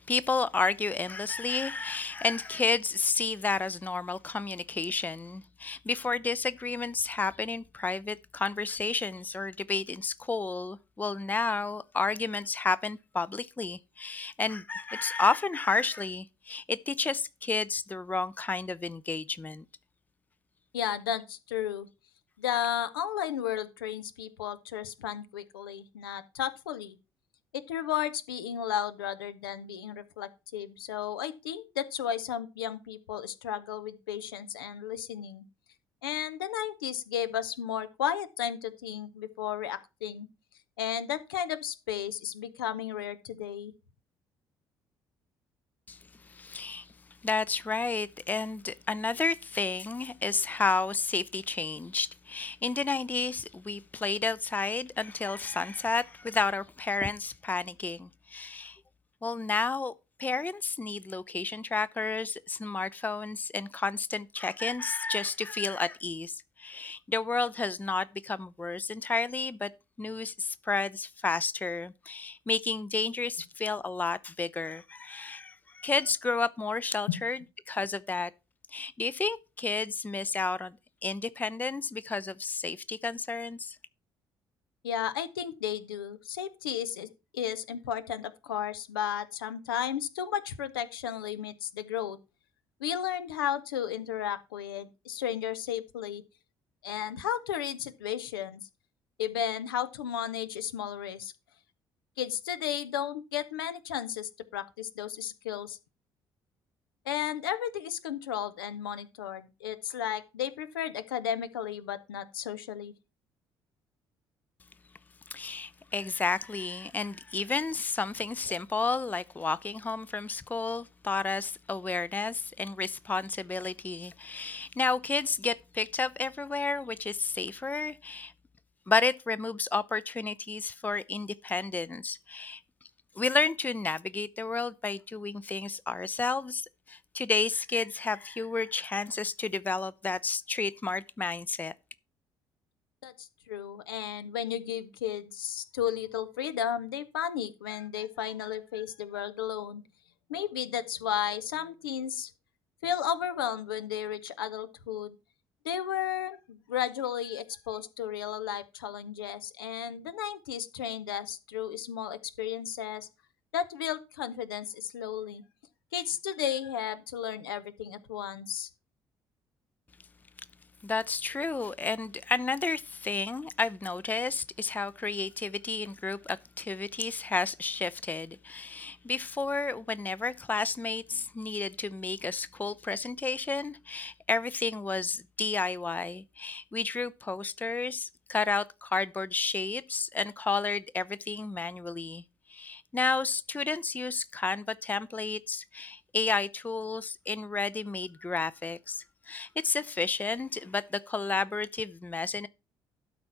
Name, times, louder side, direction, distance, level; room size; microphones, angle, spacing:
voice 1, 0.1-19.6 45.9-46.9 47.2-58.8 59.2-59.9 60.2-69.7 70.0-77.4 77.7-78.3 78.7-80.8 81.0-83.8 115.3-128.3 128.9-132.6 133.2-141.7 170.8-192.2 192.5-202.5, left 4 dB, 15° left, 0.5 m, -31 dB
voice 2, 20.7-21.9 22.4-27.0 27.5-35.4 36.0-40.3 40.8-43.7 77.1-77.2 84.8-92.2 92.8-96.2 96.8-98.6 99.2-101.3 102.2-105.8 107.1-112.9 143.0-149.8 150.3-152.3 152.8-155.2 155.6-163.1 163.5-165.4 165.9-168.7, left 10 dB, 80° left, 0.7 m, -34 dB
12.5 x 4.3 x 5.7 m
figure-of-eight pair, 50°, 12 cm